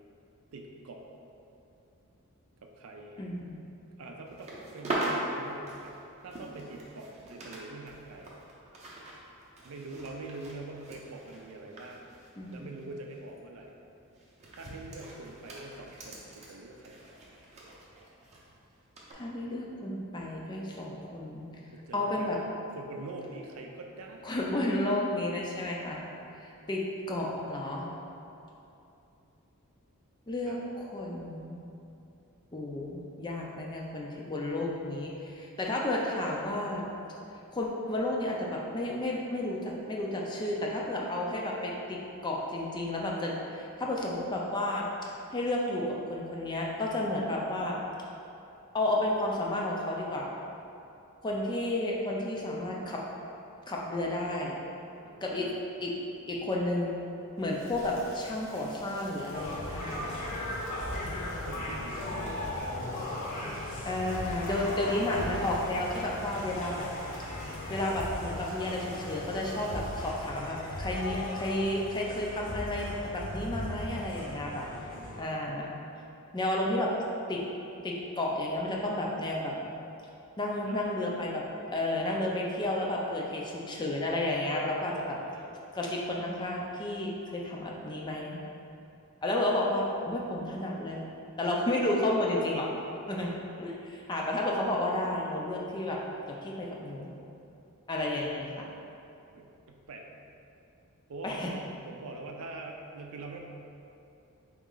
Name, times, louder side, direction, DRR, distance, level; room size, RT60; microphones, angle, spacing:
voice 1, 0.5-1.0 2.6-3.3 4.0-8.4 9.6-12.1 12.5-13.7 14.5-17.2 21.7-22.3 22.7-24.3 30.4-30.7 34.3-34.7 55.0-56.1 60.4-62.9 69.6-70.0 74.6-75.3 80.6-80.8 84.9-85.6 93.1-93.3 99.3-100.0 101.1-103.4, right 2 dB, 70° right, 2 dB, 0.5 m, -45 dB
voice 2, 3.2-3.6 12.4-12.7 19.1-21.5 21.9-22.4 24.2-26.0 26.3-27.9 30.3-31.6 32.5-36.9 37.5-47.8 48.7-50.3 51.2-53.0 53.7-54.6 55.2-55.5 55.8-55.9 56.3-56.9 57.4-60.0 63.8-66.9 67.7-74.7 75.2-75.7 76.3-76.9 77.3-77.4 77.8-79.6 80.4-85.2 85.7-88.4 89.2-91.0 91.4-92.7 93.1-93.3 93.6-96.0 96.3-97.1 97.9-98.7 101.2-101.5, left 1 dB, 20° left, -2 dB, 0.4 m, -32 dB
sound 1, 4.3-7.6 7.9-12.8 13.1-13.4 14.2-18.4 19.0-19.1, right 1 dB, 30° right, 0.7 m, -41 dB
Rain, 57.3-70.5, left 1 dB, 60° left, 1.0 m, -51 dB
sound 2, 59.3-75.2, left 1 dB, 40° left, 0.8 m, -37 dB
4.5 x 3.0 x 3.8 m, 2.8 s
head